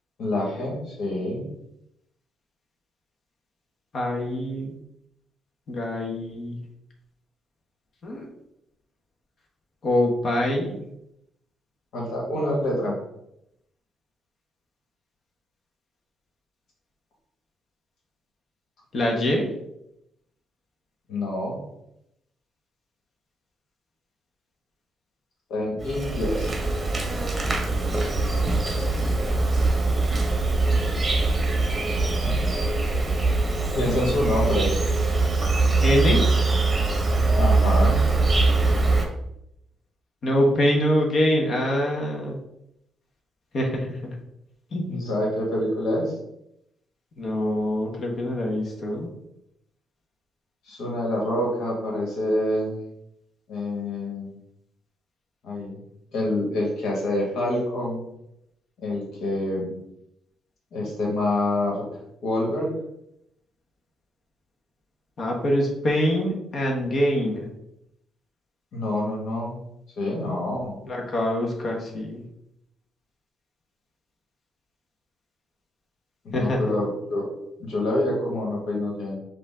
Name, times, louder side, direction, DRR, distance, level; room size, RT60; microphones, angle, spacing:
voice 1, 0.2-1.5 11.9-13.0 21.1-21.6 25.5-26.5 32.2-32.7 33.7-34.8 37.4-38.0 45.0-46.1 50.7-52.8 53.5-54.3 55.4-55.8 56.1-58.0 58.8-59.7 60.7-61.9 62.2-62.7 68.7-69.6 70.0-70.8 76.2-77.3 77.6-79.2, left 1 dB, 75° left, -2 dB, 1.7 m, -26 dB
voice 2, 3.9-4.7 5.7-6.6 8.0-8.3 9.8-10.9 18.9-19.5 35.8-36.2 40.2-42.4 43.5-44.2 44.7-45.0 47.2-49.1 65.2-67.5 70.9-72.2 76.3-76.8, left 1 dB, 50° left, 0 dB, 1.1 m, -24 dB
Insect, 25.8-39.1, right 3 dB, 25° right, 0.8 m, -22 dB
5.2 x 2.6 x 3.5 m, 0.81 s
cardioid pair, 90°, 0 cm